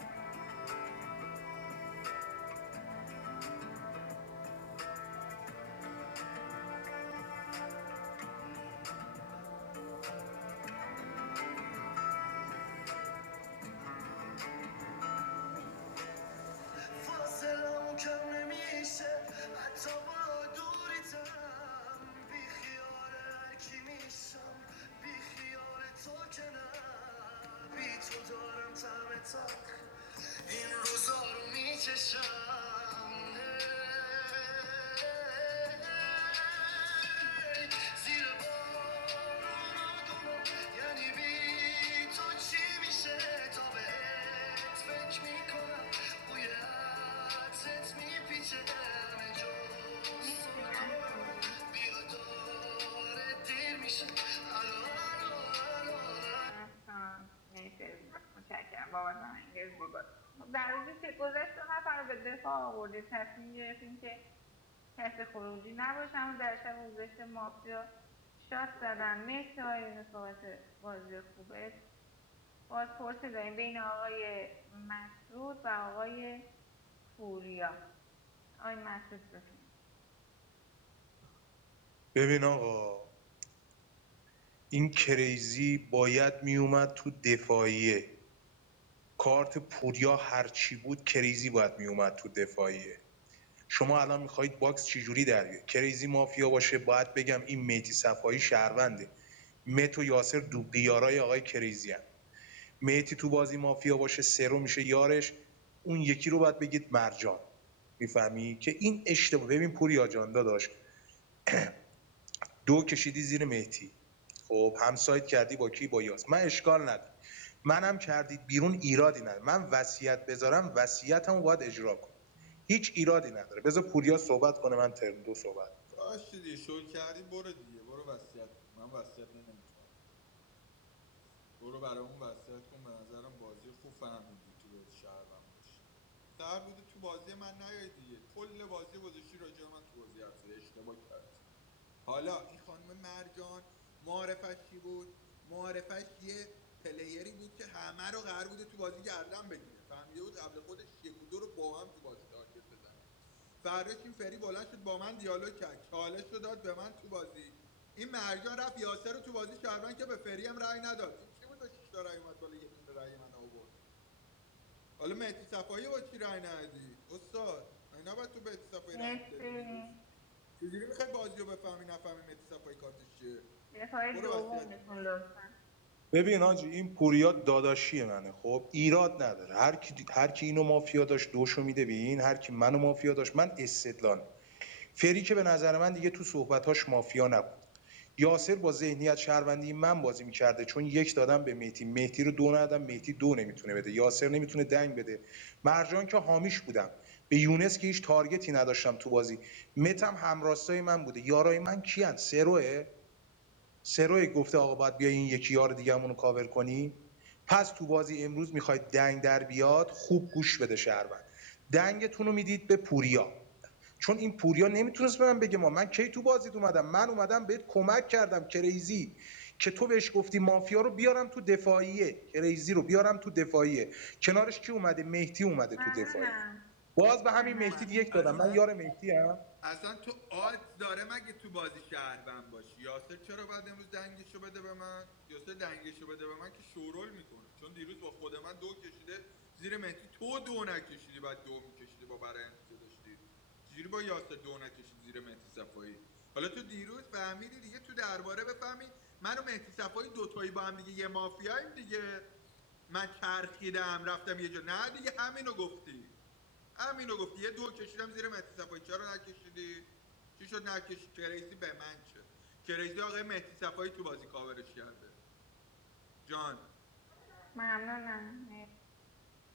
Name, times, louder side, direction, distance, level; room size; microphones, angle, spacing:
voice 1, 0.0-56.7, left 6 dB, 45° left, 1.8 m, -40 dB
voice 2, 50.2-51.5 56.5-60.0 60.3-64.2 65.0-67.9 68.4-71.7 72.7-76.4 77.2-77.8 78.6-79.6 168.9-170.0 173.7-175.5 225.8-226.6 227.3-228.4 267.1-268.7, left 2 dB, 15° left, 1.5 m, -42 dB
voice 3, 82.2-83.1 84.7-88.1 89.2-93.0 93.7-99.1 99.7-102.0 102.4-105.3 105.8-107.4 108.0-110.7 111.5-111.7 112.7-113.9 114.5-122.0 122.7-125.7 176.1-184.2 184.6-187.5 187.9-196.9 197.3-202.9 203.8-207.0 207.5-213.3 214.0-226.3 227.0-229.4, right 5 dB, 55° right, 0.5 m, -29 dB
voice 4, 125.9-128.5 128.7-129.9 131.6-135.8 136.4-141.2 142.1-143.6 144.0-145.1 145.4-146.5 146.8-152.5 152.8-152.9 153.6-157.5 158.0-163.7 165.0-167.6 167.9-169.8 170.6-173.4 174.1-175.0 227.7-227.9 228.1-228.6 229.6-239.2 239.6-243.2 243.7-246.0 246.3-248.9 249.2-252.2 252.9-256.1 256.7-259.8 260.4-262.3 262.6-265.1 266.3-266.6, left 4 dB, 65° left, 0.9 m, -43 dB
28.0 x 12.5 x 3.2 m
head